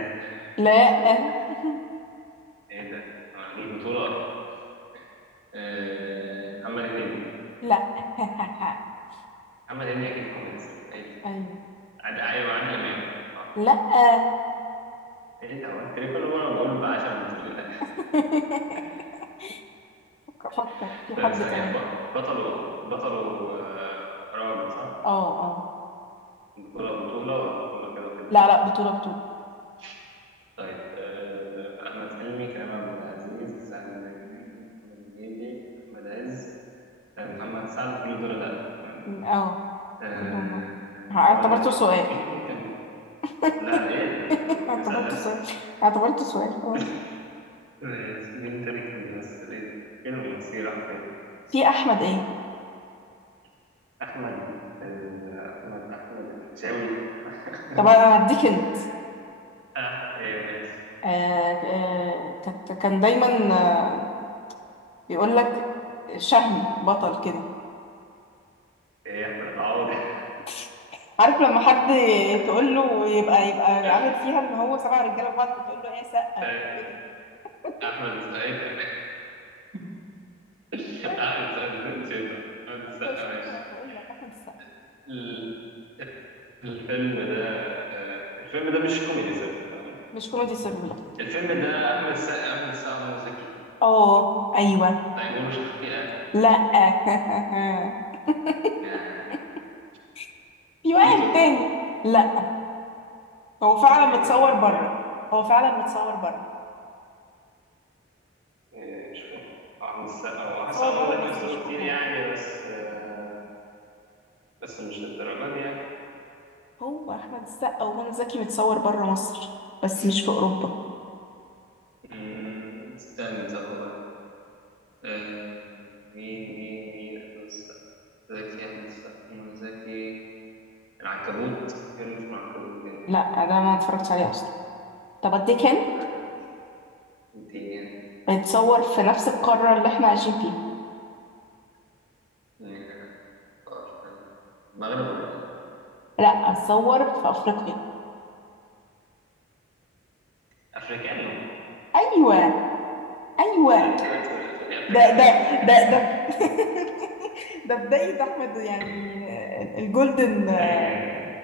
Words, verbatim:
لا. ايه ده؟ آه، دي بطولة. آه، محمد هنيدي. لا. محمد هنيدي اكيد كوميدي. ايوه. ايوه. عاد- ايوه عادل امام. صح. لا. ايه ده؟ هو انت ليه كل مرة بقول بقى عشان مش تقول لا؟ فكر في طيب حد ثانية، كمان. ب- بطل بطل آه، راجل صح؟ اه اه. بطولة بطولة ولا كده كده؟ لا لا، بطولة بطولة. طيب آه، أحمد حلمي، كريم عبد العزيز، سعد الدين، محمد هنيدي، أحمد عز، آه، محمد سعد، كل دول لأ تمام. اه، كلهم لا. آه، اعتبرته ممكن سؤال. ممكن. لا إيه؟ اسأل اعتبرته سؤال. نفسك. اعتبرته سؤال خلاص. ماشي، مين تاني كان بيمثل إيه ده؟ فين الممثلين راحوا فين؟ في احمد ايه؟ أحمد آه، أحمد أحمد الفيشاوي. طب انا هديك انت. أح إيه ماشي. آه آه كت- كان دايما آه بيقول لك شهم بطل كده. إيه أحمد العوضي. عارف لما حد تقول له يبقى يبقى عامل فيها ان هو سبع رجاله في بعض، فتقول له ايه سقف كده. أحمد السقا. أحمد السقا نسيته. أحمد ايوه السقا شفت، انا ماشي. بقول لك احمد السقا. ال- الفيلم ده آه، الفيلم ده مش كوميدي صرف تمام. مش كوميدي سيرف، لا. الفيلم ده أحمد السقا أحمد السقا ومنى زكي. اه ايوه. تيمور وشفيقة. لا. يا في واحد تيتو. تاني. لا. هو فعلا إيه ده متصور إزاي؟ بره. هو فعلا متصور بره. إيه مش فاهم. أحمد السقا وحسن متصور ومنى بره زكي بس مش مثلوا في كتير اوروبا. يعني بس آه، بس مش للدرجة دي يعني. هو احمد السقا ومنى زكي متصور بره مصر بس مش في اوروبا. أمم، استنى أفكر. آه، مين مين مين أحمد السقا زكي أحمد السقا منى زكي. العنكبوت، فيلم اسمه العنكبوت كده. لا، ده ما اتفرجتش عليه اصلا. طب اديك هنت. انتين. اتصور في نفس القارة اللي احنا عايشين فيها. المغرب ولا ايه؟ لا، اتصور في افريقيا. افريكانو. ايوه. ايوه. انت قلت في ده افريكانو ده ازاي؟ ده ده ده بداية احمد يعني. الجولدن. ايوه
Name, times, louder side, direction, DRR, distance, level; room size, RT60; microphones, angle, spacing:
voice 1, 0.0-0.6 2.7-3.0 3.3-4.2 4.9-5.1 5.5-7.2 9.7-11.1 12.0-13.1 13.3-13.5 15.4-17.9 20.7-21.9 22.1-24.9 26.6-28.3 29.8-29.9 30.6-35.6 35.9-36.4 37.2-38.5 38.8-39.1 40.0-41.6 42.0-42.7 43.6-45.2 45.6-45.7 46.7-47.1 47.8-49.7 50.0-51.0 54.0-57.9 59.7-60.7 69.0-70.3 73.8-74.0 76.4-76.6 77.8-79.0 80.7-82.4 82.7-83.6 83.8-84.1 84.6-84.7 85.1-85.5 86.6-90.0 91.2-93.5 95.2-96.1 98.8-99.4 101.0-101.3 104.1-104.8 108.7-109.4 109.8-113.5 114.6-115.8 119.9-120.1 122.1-124.0 125.0-127.6 128.3-129.0 129.3-130.1 131.0-131.5 132.0-133.1 135.9-136.3 137.3-137.9 142.6-143.1 143.7-144.3 144.7-145.4 150.7-151.4 153.8-156.0 160.6-161.2, right 1 dB, 90° right, -4 dB, 1.7 m, -32 dB
voice 2, 0.6-1.3 1.6-1.8 7.6-7.9 8.2-8.8 11.2-11.6 13.6-14.3 18.1-18.8 19.4-19.6 20.6-21.7 25.0-25.6 28.3-29.2 39.1-39.6 40.2-40.6 41.1-42.1 43.2-43.8 44.3-45.4 45.8-46.8 51.5-52.2 57.8-58.6 61.0-64.1 65.1-65.5 66.1-67.4 70.5-70.7 71.2-76.4 77.6-77.9 81.1-81.2 83.0-83.1 83.5-84.3 90.1-91.0 93.8-95.0 96.3-98.0 98.3-99.0 100.2-100.3 100.8-101.7 102.0-102.5 103.6-104.9 105.3-106.4 110.8-111.3 111.8-111.9 116.8-119.5 119.8-120.7 133.1-134.4 135.2-135.9 138.3-140.6 146.2-147.8 151.9-152.5 153.4-153.9 154.9-156.1 156.4-160.9, left 2 dB, 30° left, 6 dB, 0.4 m, -21 dB
11.0 x 11.0 x 2.7 m, 2.5 s
head